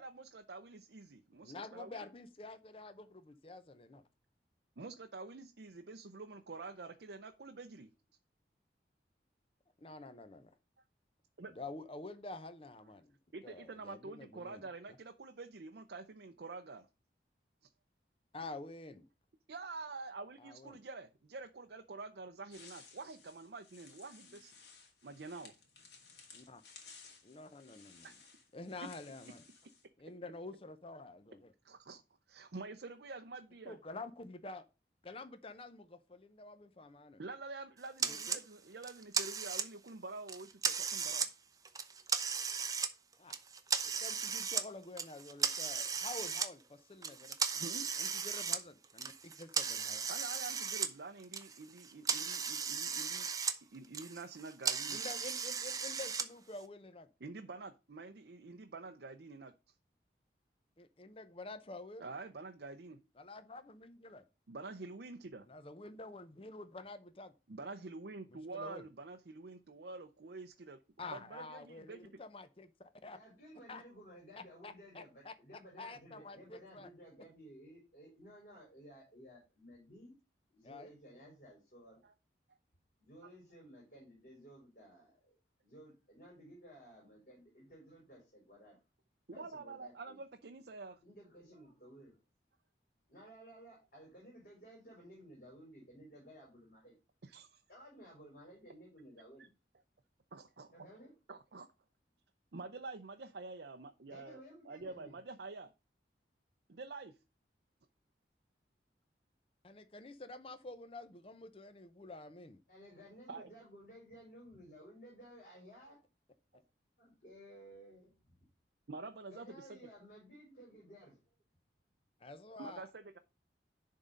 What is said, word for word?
مشكلة تأويل is easy. الناس ما بيعرفين السياسة ده بيخرجوا بالسياسة لهناك. مشكلة تأويل is easy بس في لهم الكوراجر كده هناك كله بيجري. لا لا لا لا لا. أول ده هلنا يا مان. إنت إنت لما تودي كوراجر هناك كده كله بيجري من كيف من كوراجر. آه وين؟ يا أول يجي كله جرى جرى كله قال كوراجر ظاهر هناك واحد كمان ما اثنين واحد بس ما جناو. نعم. لا لا لا لا احنا اهل يا مان عندنا اسره سوا يا زلمه ما يسرقوا يا احمد بيه كلامكم بتاع كلام بتاع الناس مغفلين ده ما بيفهم انا لا لا لا لازم يا لازم يسرقوا عاوزين يكون براو وانتوا تكون براو اه كم تجيب شغل اقول انا زول حاول حاول فصلنا كده انت جرب هذا انك تكسب الهواء انا انا انت جرب لا انا عندي عندي عندي عندي الناس هناك قاعدين عندك شنو في اول هناك عندي بنات ما عندي عندي بنات قاعدين هناك عندك بنات في اول اي بنات قاعدين خلاص ما في مشكله بنات حلوين كده ناس اول ده والدين والبنات بتاعك بنات حلوين طوال بنات حلوين طوال وكويس كده اه انت ما تكسب عارفين من يقول ما قاعد اول ده ده انت ما تكسب نو نو يا يا مدي زي كان صور زول اسم مكان ده زول ده زول نعم دقيقة مكان انت زول ده سكورات لا لا لا انا قلت كنيسة يا اخي انت بكشم طويل لا لا لا لا الكنيسة تجاهزة بنيجي نداوين دي كنيسة قال ابو المالك طبعا ما ابو المالك نيجي نداوين ما دي لايف ما دي حياة يا يا أجي باي ما دي حياة دي لايف أنا كنيسة ده ما فوق الناس بيغمتوا يعني يقولوا آمين. أنا كنيسة ده قلنا ده نقول وإنه ده آيات. أوكي. ما ربنا ذاته بيصدق. ما دي تقدر. أسمع. ما تصدق.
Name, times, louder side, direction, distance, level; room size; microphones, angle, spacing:
voice 1, 0.0-2.0 4.8-7.9 11.4-11.5 13.3-16.9 19.5-24.5 25.0-25.5 28.0-28.1 31.6-32.0 32.3-33.8 37.2-41.3 47.5-47.9 50.1-53.3 53.7-55.0 57.2-59.5 62.0-63.0 64.5-65.5 67.5-70.8 71.1-72.1 82.0-82.1 89.3-91.0 97.2-97.6 100.3-100.7 101.3-101.7 102.5-105.7 106.7-107.2 113.3-113.5 118.9-119.8 122.6-123.2, right 3 dB, 70° right, 0.6 m, -47 dB
voice 2, 1.4-4.0 9.8-10.5 11.5-13.2 13.4-14.6 18.3-19.1 20.4-20.8 24.3-24.4 26.3-26.6 27.2-28.1 28.5-29.4 30.0-31.5 33.6-34.6 35.0-37.2 38.0-38.4 43.2-43.4 43.8-47.4 48.0-50.1 54.9-57.1 60.8-62.1 63.2-64.2 65.5-67.3 68.3-68.9 71.0-73.2 73.7-73.8 74.4-75.3 75.8-76.9 80.6-80.9 109.6-112.6 116.5-116.6 122.2-122.9, left 2 dB, 30° left, 0.7 m, -49 dB
sound 1, 22.5-29.8, left 5 dB, 65° left, 2.3 m, -58 dB
sound 2, 38.0-38.4 38.8-39.9 40.3-41.3 41.7-42.9 43.3-44.7 45.0-46.5 47.0-50.9 51.2-53.6 53.8-56.3, right 6 dB, 20° right, 0.7 m, -36 dB
voice 3, 73.1-80.1 80.5-82.0 83.0-85.4 85.6-88.8 89.3-90.2 91.0-92.1 93.1-97.0 97.7-99.5 100.7-101.1 104.1-105.2 112.7-116.0 117.0-118.3 119.3-121.2, equal, 50° left, 4.9 m, -56 dB
11.0 x 3.8 x 5.1 m
head